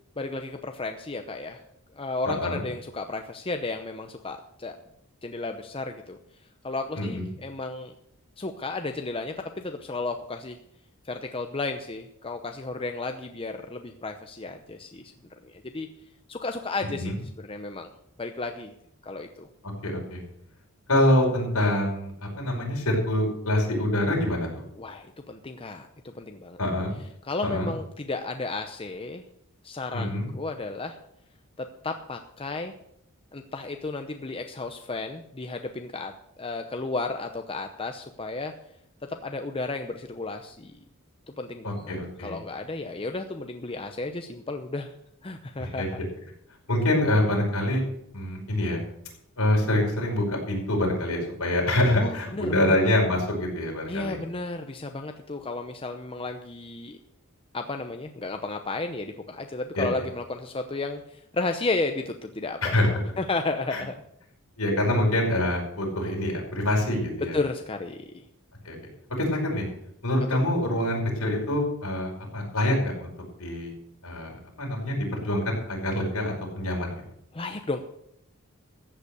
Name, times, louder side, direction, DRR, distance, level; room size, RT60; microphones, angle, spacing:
voice 1, 0.2-1.6 1.9-4.8 5.2-6.2 6.6-7.9 8.4-10.6 11.0-15.1 15.4-15.9 16.3-17.9 18.2-18.7 19.0-19.5 24.8-26.6 27.2-29.2 29.6-31.0 31.6-32.7 33.3-38.5 39.0-40.8 41.3-44.9 45.2-46.0 52.0-52.8 53.9-57.0 57.5-64.0 67.3-68.2 70.3-70.4 77.3-77.8, left 3 dB, 25° left, 6 dB, 0.8 m, -33 dB
voice 2, 2.3-2.6 7.0-7.3 17.0-17.1 19.8-20.2 20.9-22.1 22.4-24.6 26.6-26.9 27.4-27.7 29.9-30.3 41.6-42.4 45.6-45.9 46.7-47.8 48.1-48.8 49.4-54.2 59.8-59.9 62.6-62.9 63.7-63.8 64.6-67.3 68.7-68.8 69.2-69.7 70.0-73.1 73.4-73.7 74.0-74.3 74.6-77.0, left 1 dB, 70° left, -1 dB, 5.3 m, -25 dB
15.0 x 8.3 x 6.8 m, 0.75 s
head